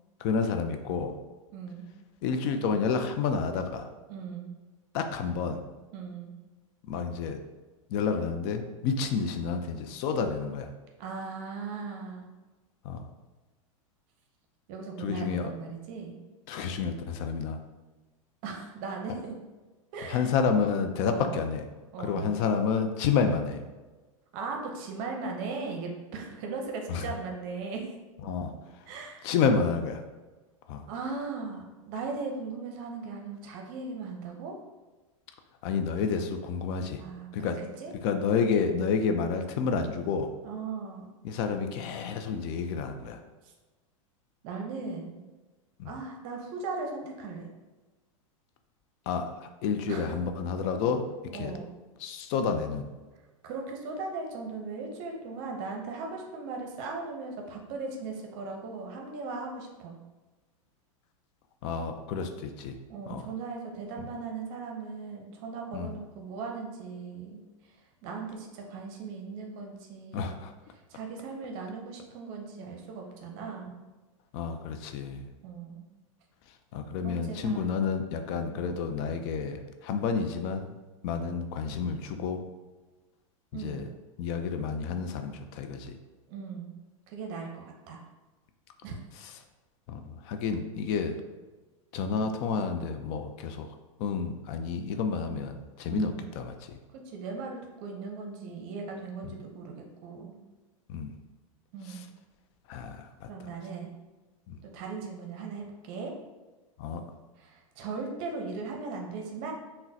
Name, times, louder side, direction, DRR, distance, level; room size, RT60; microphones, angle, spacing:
voice 1, 0.2-1.2 2.2-3.9 4.9-5.6 6.9-7.4 7.9-10.7 12.8-13.1 15.0-15.5 16.5-17.6 20.1-21.6 22.0-23.6 26.9-27.1 28.3-28.5 29.2-30.0 30.7-30.8 35.6-37.0 37.3-37.6 38.0-40.3 41.2-43.2 45.8-45.9 49.1-51.0 51.3-51.5 52.0-52.9 61.6-62.8 63.1-63.3 65.7-65.9 70.1-70.5 74.3-75.3 76.7-80.8 81.0-82.5 83.5-83.9 84.2-86.0 89.2-89.3 89.9-91.2 91.9-93.7 94.0-96.8 100.9-101.1 101.9-102.0 102.7-103.3 104.5-104.6 106.8-107.0, left 5 dB, 50° left, 7 dB, 0.4 m, -30 dB
voice 2, 1.5-1.9 4.1-4.5 5.9-6.4 11.0-12.3 14.7-16.2 18.4-19.3 19.9-20.3 21.1-21.4 21.9-22.4 24.3-27.9 28.9-29.3 30.9-34.5 37.0-37.9 40.4-41.2 43.4-43.5 44.4-45.2 45.8-47.5 49.9-50.1 51.3-51.7 53.4-60.0 62.9-67.7 68.0-70.4 70.7-73.8 75.4-75.9 77.0-77.8 78.3-78.6 79.9-80.1 83.5-83.8 86.3-86.8 87.1-88.0 88.8-89.0 95.9-96.3 96.9-100.4 101.7-102.1 103.3-103.9 104.7-106.1 107.4-109.5, right 4 dB, 50° right, 1 dB, 0.6 m, -38 dB
3.7 x 2.1 x 2.7 m, 1.2 s
hypercardioid pair, 105°, 18 cm